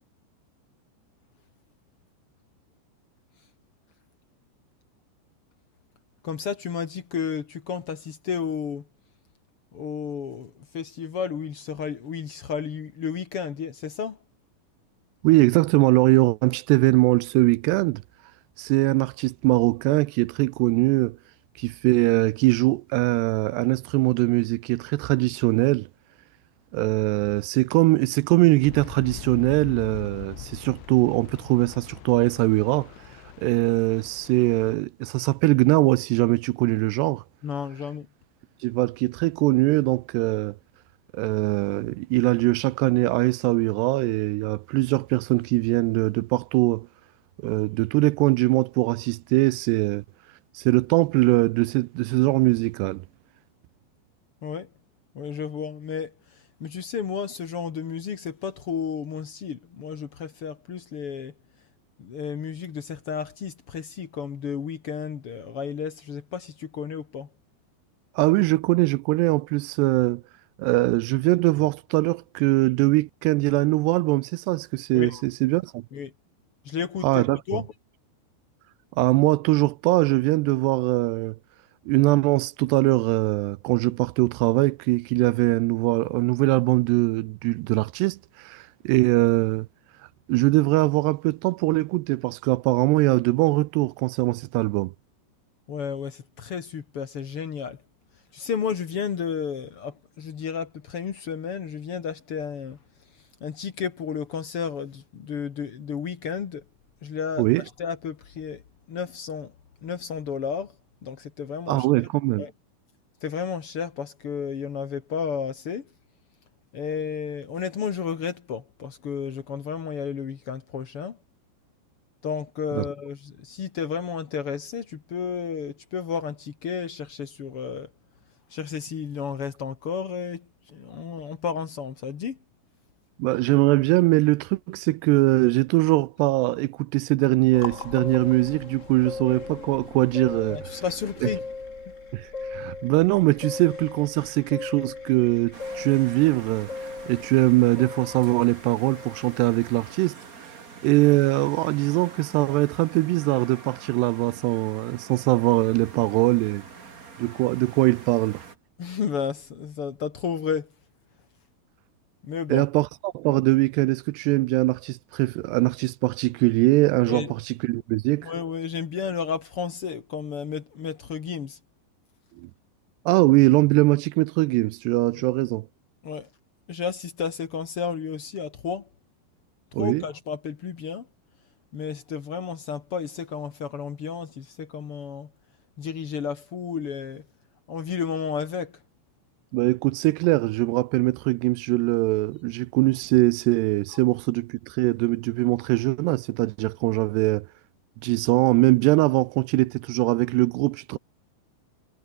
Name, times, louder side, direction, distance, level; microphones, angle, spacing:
voice 1, 6.2-8.8 9.7-14.2 37.4-38.1 54.4-54.7 55.1-56.1 56.6-61.3 62.0-67.3 74.9-75.2 75.9-76.1 76.6-77.7 95.7-97.8 98.3-102.8 103.4-106.6 107.0-108.6 108.9-109.5 109.8-110.7 111.0-112.0 112.4-112.5 113.2-115.9 116.7-121.2 122.2-127.9 128.5-132.4 140.5-141.4 158.8-160.7 162.2-162.7 167.1-167.3 168.2-171.6 176.0-176.3 176.7-178.9 179.7-181.1 181.7-185.3 185.8-187.2 187.7-188.8, left 7 dB, 60° left, 1.4 m, -32 dB
voice 2, 15.2-18.0 18.6-21.2 21.6-25.9 26.7-32.9 33.4-37.2 38.6-40.6 41.1-46.9 47.4-50.0 50.6-53.0 68.2-70.2 70.6-75.8 77.0-77.6 79.0-81.4 81.9-89.7 90.3-94.9 107.4-107.6 111.7-112.5 122.7-122.9 133.2-140.6 141.2-141.3 142.1-146.7 147.1-150.2 150.4-150.6 150.8-156.6 157.2-158.4 162.5-168.3 172.4-172.5 173.1-175.7 179.7-180.0 189.5-197.5 198.0-201.0, right 21 dB, 85° right, 2.4 m, -22 dB
sound 1, 28.6-34.8, left 12 dB, 85° left, 4.6 m, -42 dB
sound 2, 137.5-149.9, left 4 dB, 25° left, 1.7 m, -38 dB
sound 3, 145.5-158.5, right 5 dB, 45° right, 1.1 m, -45 dB
omnidirectional pair, 5.4 m